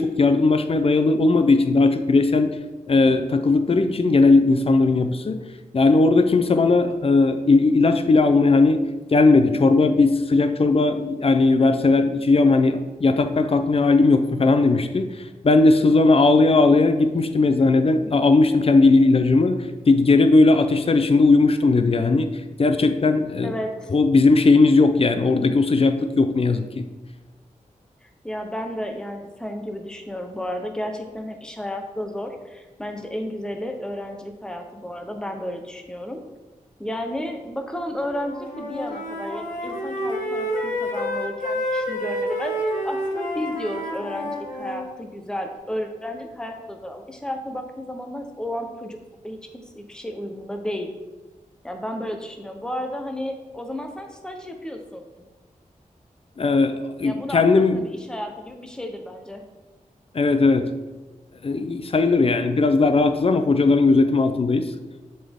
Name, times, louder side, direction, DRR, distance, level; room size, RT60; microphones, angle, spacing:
voice 1, 0.0-2.5 2.9-5.4 5.7-8.8 9.1-15.1 15.4-22.3 22.6-23.5 23.9-26.9 56.4-57.8 60.1-60.7 61.4-64.7, left 3 dB, 45° left, 8 dB, 0.5 m, -18 dB
voice 2, 17.8-18.3 23.4-23.9 28.0-36.2 36.8-49.0 49.2-50.9 51.6-55.0 57.0-59.4, equal, 5° left, 4 dB, 0.8 m, -32 dB
Wind instrument woodwind instrument, 38.1-44.9, equal, 75° left, 1.3 m, -28 dB
7.5 x 4.3 x 3.5 m, 1.2 s
wide cardioid pair, 75°, 14 cm